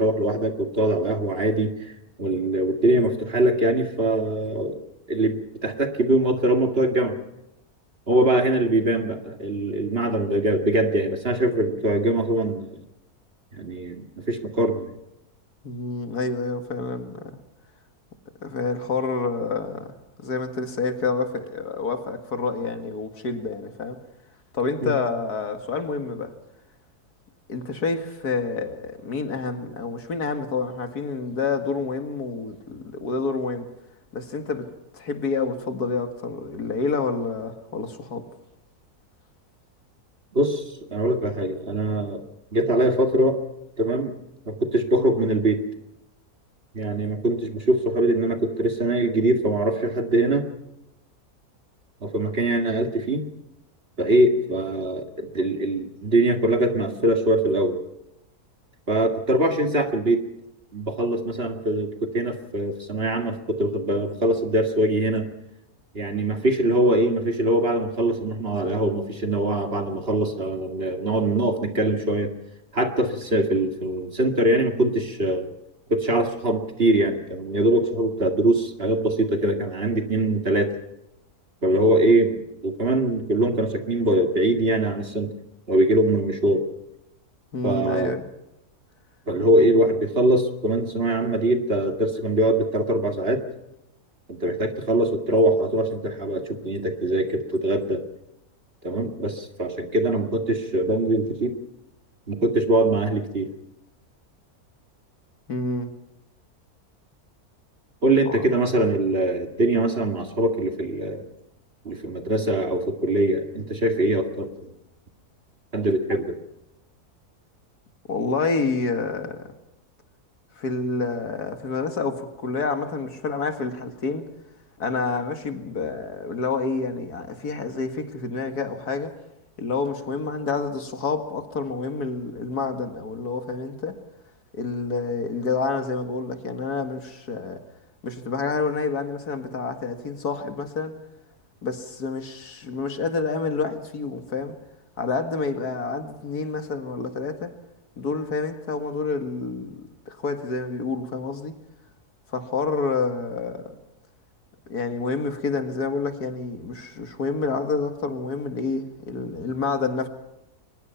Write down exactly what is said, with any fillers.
تروح لوحدك وبتقعد على القهوة عادي، وال- والدنيا مفتوحة لك يعني. ف اللي بتحتك بيهم أكتر هم بتوع الجامعة. هو بقى هنا اللي بيبان بقى ال- المعدن بجد بجد يعني. بس أنا شايف بتوع الجامعة طبعا يعني مفيش مقارنة. مم، ايوه ايوه فعلا. فالحوار آه، زي ما انت لسه قايل كده، وافق وافقك في الرأي يعني وبشدة يعني، فاهم. طب انت آه، سؤال مهم بقى. انت شايف آه، مين اهم، او مش مين اهم، طبعا احنا عارفين ان ده دور مهم و- وده دور مهم، بس انت بتحب ايه او بتفضل ايه اكتر، العيلة ولا ولا الصحاب؟ بص انا اقول لك على حاجه. انا جت عليا فتره تمام ما كنتش بخرج من البيت. يعني ما كنتش بشوف صحابي لان انا كنت لسه ناقل جديد، فما اعرفش حد هنا او في المكان يعني نقلت فيه. فايه فالدنيا كلها كانت مقفله شويه في الاول. فكنت اربعة وعشرين ساعه في البيت. بخلص مثلا في كنت هنا في في ثانويه عامه، فكنت بخلص الدرس واجي هنا. يعني ما فيش اللي هو ايه ما فيش اللي هو بعد ما نخلص نروح نقعد على القهوه. ما فيش ان هو بعد ما نخلص آه، نقعد نقف نتكلم شويه. حتى في الس- في ال- في السنتر يعني ما كنتش ما كنتش عارف صحاب كتير يعني. كان يا دوبك صحاب بتاع الدروس، حاجات بسيطه كده. كان عندي اتنين تلاته. فاللي هو ايه وكمان كلهم كانوا ساكنين ب- بعيد يعني عن السنتر وبيجي لهم من المشوار. ف امم ايوه. فاللي هو ايه الواحد بيخلص. وكمان الثانويه العامه دي انت الدرس كان بيقعد بالثلاث اربع ساعات. انت محتاج تخلص وتروح على طول عشان تلحق بقى تشوف دنيتك، تذاكر، تتغدى. تمام. بس فعشان كده انا ما كنتش بنزل كتير. ما كنتش بقعد مع اهلي كتير. امم قول لي انت كده مثلا ال- الدنيا مثلا مع اصحابك اللي في ال- اللي في المدرسه او في الكليه، انت شايف ايه اكتر حد بتحبه؟ والله آه، في ال- في المدرسة أو في الكلية عامة مش فارقة معايا في الحالتين. أنا ماشي ب- اللي هو إيه يعني، في ح- زي فكر في دماغي كده أو حاجة، اللي هو مش مهم عندي عدد الصحاب أكتر ما مهم ال- المعدن، أو اللي هو فاهم أنت ال- الجدعانة زي ما بقول لك يعني. أنا مش مش هتبقى حاجة حلوة إن أنا يبقى عندي مثلا بتاع تلاتين صاحب مثلا، بس مش مش قادر أعمل الواحد فيهم، فاهم. على قد ما يبقى عدد اتنين مثلا ولا تلاتة، دول فاهم انت هما دول ال- اخواتي زي ما بيقولوا، فاهم قصدي. فالحوار آه، يعني مهم في كده، ان زي ما بقول لك يعني مش مش مهم العدد اكتر من مهم الايه ال- المعدن نفسه.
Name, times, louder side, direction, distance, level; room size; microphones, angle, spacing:
voice 1, 0.0-1.8 2.2-4.8 5.1-7.2 8.1-12.8 13.5-14.9 24.8-25.0 40.3-42.2 42.5-43.4 43.8-44.1 44.5-45.6 46.7-50.5 52.0-53.2 54.0-57.8 58.9-60.2 60.7-65.3 65.9-72.3 72.7-75.5 75.9-80.8 81.6-85.3 85.7-86.6 87.6-88.1 89.3-93.4 94.3-98.0 98.8-101.5 102.3-103.5 108.0-111.3 111.9-114.7 115.7-116.4, right 1 dB, 40° right, 2.3 m, -22 dB
voice 2, 15.6-17.3 18.4-19.9 20.2-24.0 24.5-26.3 27.5-33.7 34.1-38.2 87.5-88.2 105.5-105.9 108.3-108.5 118.1-119.5 120.6-124.3 124.8-129.1 129.6-134.0 134.5-137.6 138.0-140.9 141.6-144.6 145.0-147.5 148.0-151.5 152.3-153.7 154.7-160.1, left 4 dB, 85° left, 2.5 m, -28 dB
22.5 x 20.5 x 5.7 m
omnidirectional pair, 1.6 m